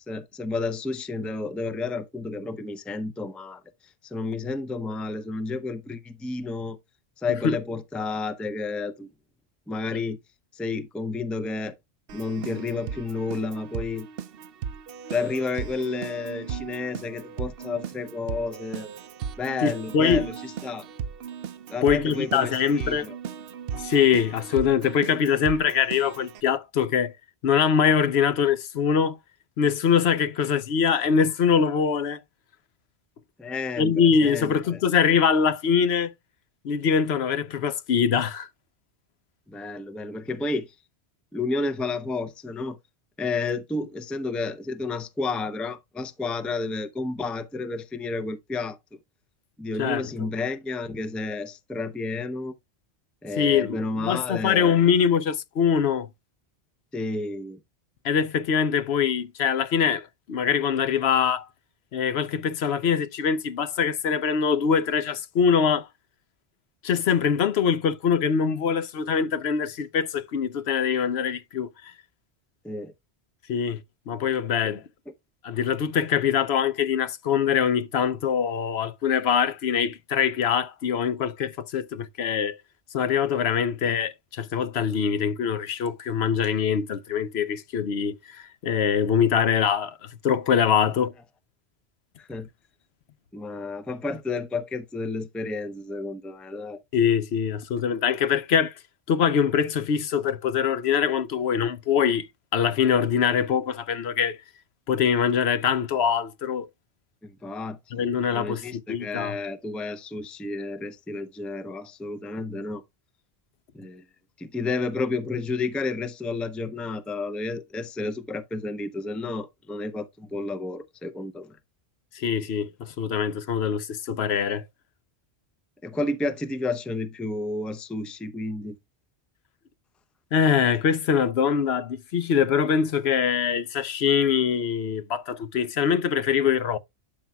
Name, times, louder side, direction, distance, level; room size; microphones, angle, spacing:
voice 1, 0.1-3.6 4.0-6.8 7.2-9.1 9.7-10.2 10.5-11.8 12.1-14.1 15.1-18.9 19.4-20.8 21.7-23.1 33.4-34.8 39.5-40.7 41.3-42.8 43.2-48.8 49.6-52.5 53.2-54.8 56.9-57.6 72.6-72.9 74.6-74.8 92.2-92.5 93.3-96.8 107.2-107.8 108.3-112.8 113.7-114.0 114.4-121.6 125.8-128.8, left 3 dB, ahead, 0.4 m, -31 dB
Keyboard (musical), 12.1-26.4, right 7 dB, 65° right, 0.8 m, -37 dB
voice 2, 19.6-20.3 21.8-23.1 23.7-27.1 27.4-29.2 29.6-32.2 33.8-36.1 36.6-38.5 49.8-50.3 53.4-56.1 58.0-61.5 61.9-65.9 66.8-71.7 73.5-73.8 74.1-74.8 75.4-82.6 82.9-91.1 96.9-98.7 99.1-102.3 102.5-104.4 104.9-106.7 107.9-109.4 122.1-124.6 130.3-136.8, left 7 dB, 75° left, 0.9 m, -23 dB
12.0 x 5.7 x 2.3 m
omnidirectional pair, 1.1 m